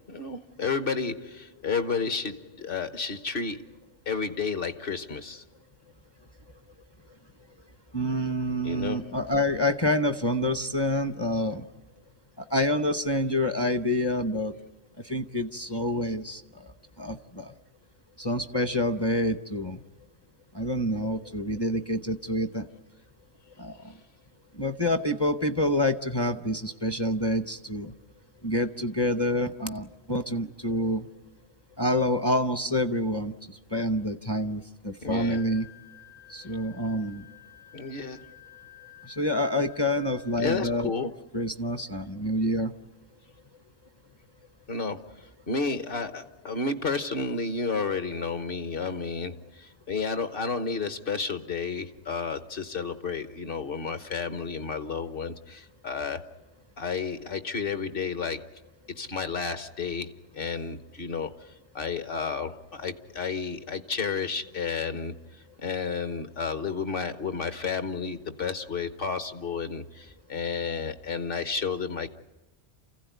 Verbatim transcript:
You know, everybody, everybody should uh, should treat every day like Christmas. You know. Mm, I, I kind of understand. Uh, I understand your idea, but I think it's always uh, to have that some special day to, I don't know, to be dedicated to it. But yeah, people people like to have these special dates to get together, uh, well, to to allow almost everyone to spend the time with their Yeah. family. So um, Yeah. so yeah, I, I kind of Yeah, like that's that cool. of Christmas and New Year. No, me, I, I- me personally, you already know me. I mean, me, I don't, I don't need a special day uh, to celebrate. You know, with my family and my loved ones. Uh, I, I treat every day like it's my last day, and you know, I, uh, I, I, I cherish and and uh, live with my with my family the best way possible, and and and I show them like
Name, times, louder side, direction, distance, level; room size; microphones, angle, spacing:
voice 1, 0.1-3.8 4.1-5.4 8.6-9.1 35.0-35.4 37.7-38.2 40.4-41.2 44.7-56.3 56.8-58.5 58.9-61.3 61.7-65.1 65.6-72.1, left 5 dB, 55° left, 1.3 m, -31 dB
voice 2, 7.9-11.7 12.4-14.5 15.0-16.7 17.0-17.5 18.2-19.8 20.5-22.7 23.6-23.9 24.5-27.9 28.4-31.1 31.8-35.7 36.3-37.3 39.0-40.9 41.3-42.7, left 1 dB, 25° left, 0.7 m, -27 dB
Wind instrument woodwind instrument, 35.3-40.8, left 11 dB, 80° left, 4.0 m, -52 dB
28.5 x 15.5 x 9.4 m
omnidirectional pair, 1.2 m